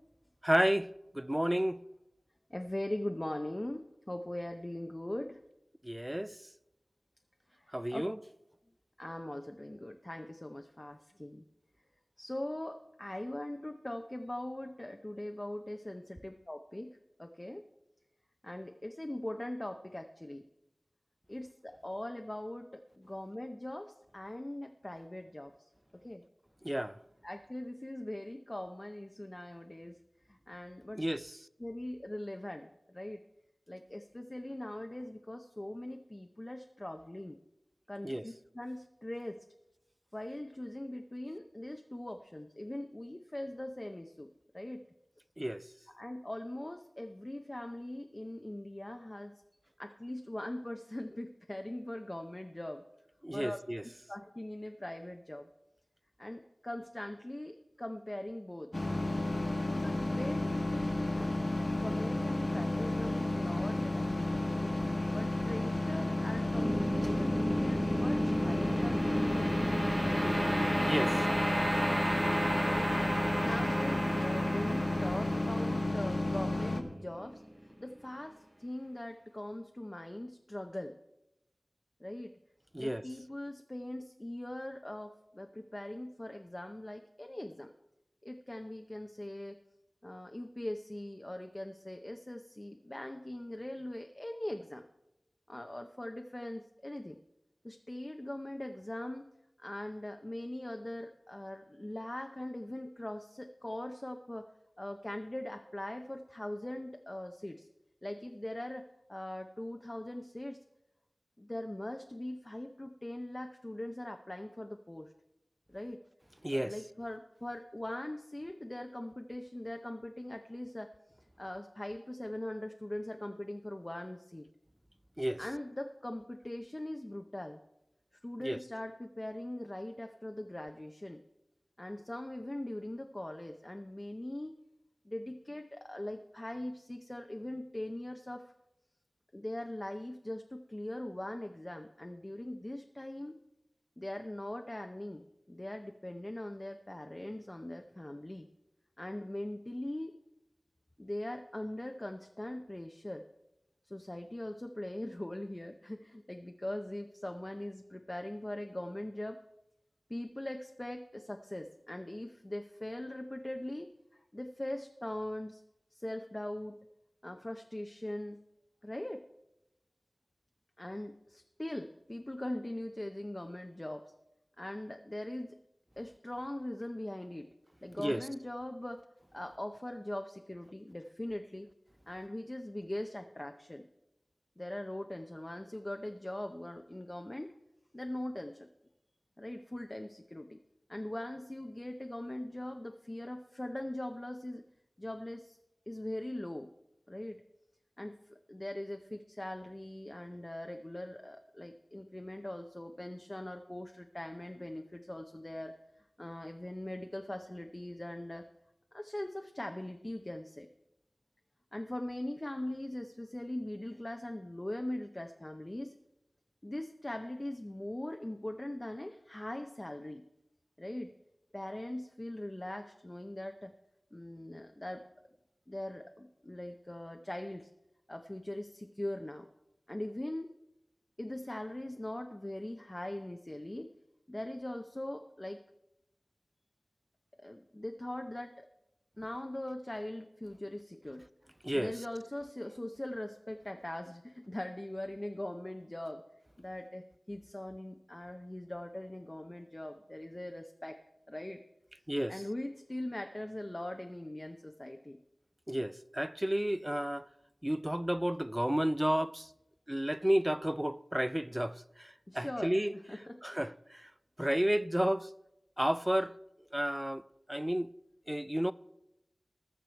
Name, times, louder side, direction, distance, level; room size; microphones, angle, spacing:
voice 1, 0.4-0.9 1.1-1.8 5.8-6.3 7.7-8.2 26.6-27.0 31.0-31.3 38.0-38.2 45.4-45.6 53.2-53.8 70.8-71.1 82.7-83.0 116.4-116.7 125.2-125.4 128.4-128.6 178.0-178.2 241.6-241.9 252.1-252.3 255.7-257.3 257.6-259.5 259.9-262.9 263.4-264.1 264.4-265.3 265.8-266.3 266.7-267.2 267.5-267.9 268.3-268.7, equal, 15° right, 0.4 m, -31 dB
voice 2, 2.5-5.4 7.6-8.0 9.0-11.4 12.2-17.7 18.4-20.5 21.3-25.5 25.9-26.2 27.2-30.0 30.3-31.0 31.6-33.2 33.7-37.4 37.9-39.4 40.1-44.3 44.5-44.8 45.9-49.4 49.8-52.8 53.3-53.6 54.1-55.5 56.2-58.7 59.7-61.3 61.7-69.5 71.0-71.2 72.6-77.4 77.8-81.0 82.0-82.3 82.8-87.7 88.2-89.6 90.0-94.9 95.5-97.2 97.6-99.3 99.6-104.5 104.8-107.7 108.0-110.6 111.4-115.1 115.7-116.0 116.5-120.9 121.4-124.5 125.4-127.6 128.2-131.2 131.8-134.6 135.0-138.4 139.3-143.4 144.0-148.5 149.0-150.1 151.0-153.2 153.9-159.4 160.1-163.9 164.3-165.6 165.9-166.8 167.2-168.4 168.8-169.2 170.8-174.0 174.6-175.6 176.0-177.5 177.8-179.0 179.3-181.7 182.1-183.9 184.6-187.5 187.9-188.7 189.4-190.6 190.9-194.6 195.0-195.6 195.9-196.7 197.1-197.4 198.0-205.7 206.2-208.5 208.9-210.7 211.7-215.9 216.6-220.3 220.8-221.1 221.5-223.8 224.1-225.0 225.7-227.7 228.1-229.5 229.9-230.5 231.2-233.9 234.3-235.6 237.4-238.7 239.2-241.3 241.7-246.2 246.6-251.0 251.3-251.6 252.3-255.2 262.3-263.7, left 1 dB, 30° left, 0.7 m, -41 dB
sound 1, 58.7-76.8, left 2 dB, 60° left, 1.3 m, -32 dB
sound 2, 66.5-77.7, right 1 dB, 30° right, 1.5 m, -33 dB
20.0 x 6.8 x 4.5 m
wide cardioid pair, 50°, 0 cm